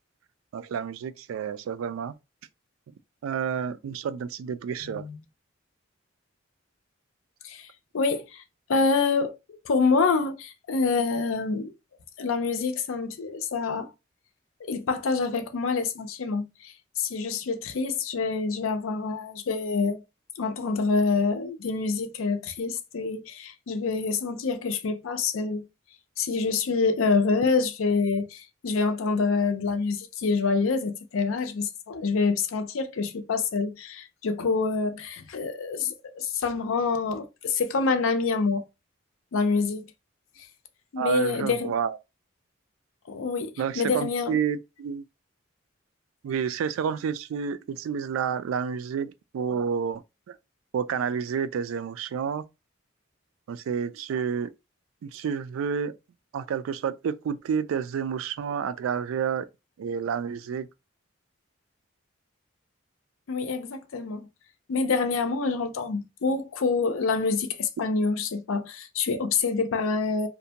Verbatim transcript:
Donc la musique, c'est vraiment euh, une sorte d'antidépresseur. Oui, euh, pour moi, euh, la musique, ça, me fait- ça, il partage avec moi les sentiments. Si je suis triste, je vais, je vais avoir, euh, je vais entendre euh, des musiques euh, tristes et je vais sentir que je suis pas seule. Si je suis heureuse, je vais, je vais entendre euh, de la musique qui est joyeuse, et cetera. Je vais, sen- je vais sentir que je suis pas seule. Du coup, euh, euh, ça me rend, c'est comme un ami à moi, la musique. Ah, Mais je der- vois. oui, Donc mais c'est comme si, dernière, oui, c'est c'est comme si tu utilises la, la musique pour, pour canaliser tes émotions. Donc, c'est- tu, tu veux en quelque sorte écouter tes émotions à travers et la musique. oui, exactement. Mais dernièrement, j'entends beaucoup la musique espagnole, je sais pas. Je suis obsédée par, euh,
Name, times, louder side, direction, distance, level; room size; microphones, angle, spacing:
voice 1, 0.5-2.1 3.2-5.1 41.0-42.0 43.6-45.0 46.2-50.0 50.3-50.4 50.7-52.4 53.5-54.5 55.0-55.9 56.3-59.5 59.8-60.7, right 7 dB, 90° right, 0.3 m, -29 dB
voice 2, 4.9-5.2 7.4-7.7 7.9-8.4 8.7-9.3 9.6-11.7 12.2-13.9 14.6-20.0 20.4-25.7 26.2-38.6 39.3-39.9 40.9-41.7 43.1-44.4 63.3-64.3 64.7-70.3, left 4 dB, 90° left, 0.5 m, -26 dB
2.5 x 2.1 x 2.7 m
head